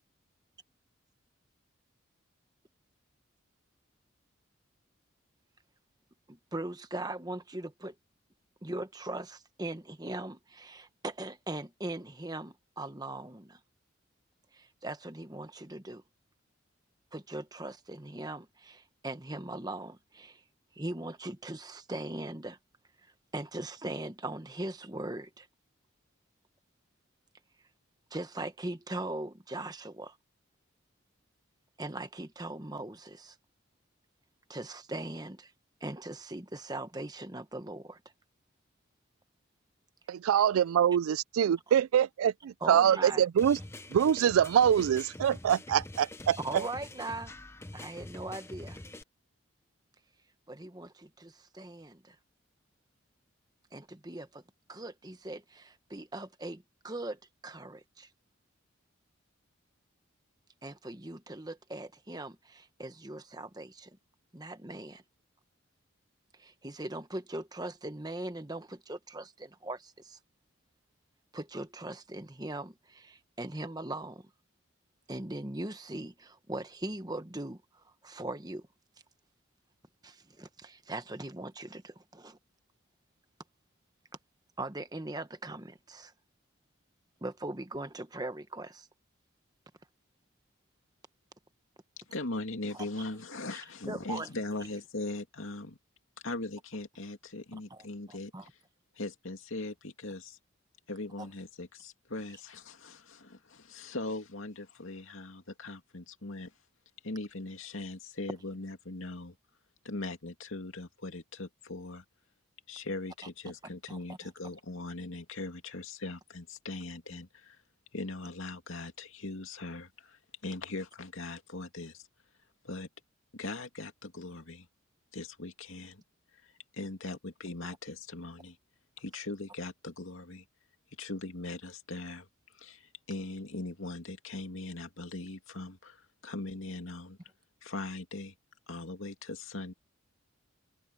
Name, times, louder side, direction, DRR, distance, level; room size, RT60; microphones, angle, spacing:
voice 1, 6.3-7.9 8.6-13.6 14.5-16.0 17.1-20.4 20.7-22.6 23.0-25.5 28.1-30.2 31.8-33.4 34.5-35.5 35.8-38.0 42.6-43.2 46.4-47.4 47.7-48.8 50.5-52.2 53.7-54.4 54.7-58.1 60.6-64.0 64.3-65.0 66.3-70.2 71.3-74.3 75.1-78.7 80.0-82.4 84.6-86.1 87.2-88.9 92.7-92.8 93.9-94.3 97.7-98.5 101.2-101.3 113.5-113.6 113.9-114.3 127.6-127.7, right 2 dB, 20° right, 1.1 m, -40 dB
voice 2, 40.1-43.6 43.9-46.6, right 9 dB, 90° right, 0.3 m, -25 dB
sound 1, 43.4-49.0, left 1 dB, 10° left, 0.8 m, -45 dB
voice 3, 92.1-95.8 96.2-98.3 99.0-100.4 100.9-106.5 107.0-109.3 109.8-112.0 112.7-117.6 117.9-122.0 122.6-122.9 123.3-124.7 125.1-126.0 126.4-128.6 129.0-130.4 131.0-132.3 132.5-137.2 137.6-138.3 138.7-139.7, left 2 dB, 75° left, 2.4 m, -40 dB
open air
head